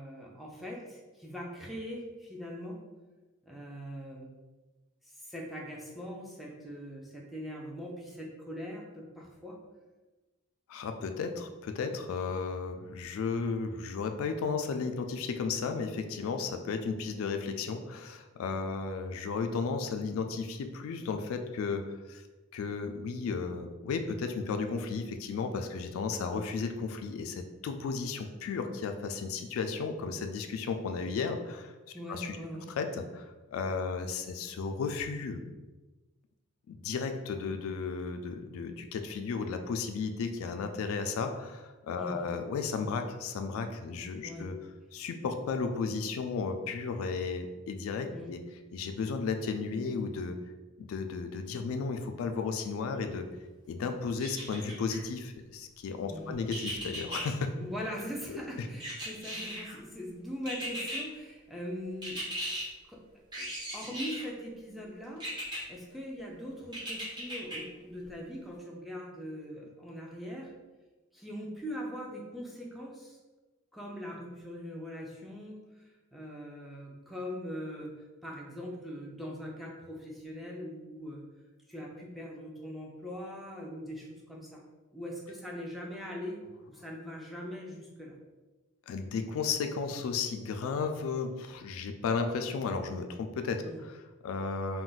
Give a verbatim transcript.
en fait, qui va créer finalement, heu, cet agacement, cet, heu, cet énervement, puis cette colère peut parfois? Ah peut-être, peut-être, heu, je j'aurais pas eu tendance à l'identifier comme ça, mais effectivement, ça peut être une piste de réflexion. Heu, j'aurais eu tendance à l'identifier plus dans le fait que que oui, heu, oui, peut-être une peur du conflit, effectivement, parce que j'ai tendance à refuser le conflit et cette opposition pure qu'il y a face à une situation, comme cette discussion qu'on a eue hier sur un Ouais, sujet ouais, de ouais. retraite, heu, c'est ce refus direct de de de de du cas de figure ou de la possibilité qu'il y a un intérêt à ça, Mmh. heu, ouais, ça me braque, ça me braque. Je je Ouais. supporte pas l'opposition, heu, pure et et directe et Mmh. et j'ai besoin de l'atténuer ou de de de de dire: «Mais non, il faut pas le voir aussi noir» et de et d'imposer ce point de vue positif, ce qui est en soi Mmh. négatif d'ailleurs. Voilà, c'est ça, c'est ça, c'est pour c'est c'est d'où ma question. Hem, quand hormis cet épisode-là, est-ce qu'il y a d'autres conflits au au cours de ta vie quand tu regardes, heu, en arrière, qui ont pu avoir des conséquences comme la rupture d'une relation, heu, comme, heu, par exemple, heu, dans un cadre professionnel où, heu, tu as pu perdre ton emploi ou des choses comme ça? Ou est-ce que ça n'est jamais allé ou ça ne va jamais jusque-là? Heu, des conséquences aussi graves, heu, j'ai pas l'impression, alors je me trompe peut-être, Mmh. heu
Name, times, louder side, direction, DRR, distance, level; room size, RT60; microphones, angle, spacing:
voice 1, 0.0-2.8 3.5-4.3 5.1-9.6 31.9-32.6 42.0-42.3 44.2-44.5 48.1-48.3 56.1-56.4 57.6-62.2 62.9-63.0 63.4-63.5 63.7-65.3 65.7-70.5 71.1-73.2 73.7-75.8 76.1-77.9 78.2-81.2 81.7-84.6 84.9-86.4 86.7-88.2 93.6-93.8, equal, ahead, -2 dB, 0.4 m, -41 dB
voice 2, 10.7-22.2 22.5-31.7 32.1-32.4 32.8-35.4 36.7-44.6 44.9-48.4 48.7-50.4 50.8-53.3 53.7-57.5 58.6-58.7 88.9-94.8, left 5 dB, 85° left, 6 dB, 0.3 m, -34 dB
Chipmunk - rodent - rat - squirrel angry or chattering, 54.2-55.0 56.5-57.2 58.8-59.8 60.5-61.0 62.0-62.6 63.3-64.3 65.2-65.6 66.7-67.6 68.0-68.1, equal, 20° right, 0.7 m, -37 dB
2.4 x 2.1 x 3.8 m, 1.2 s
head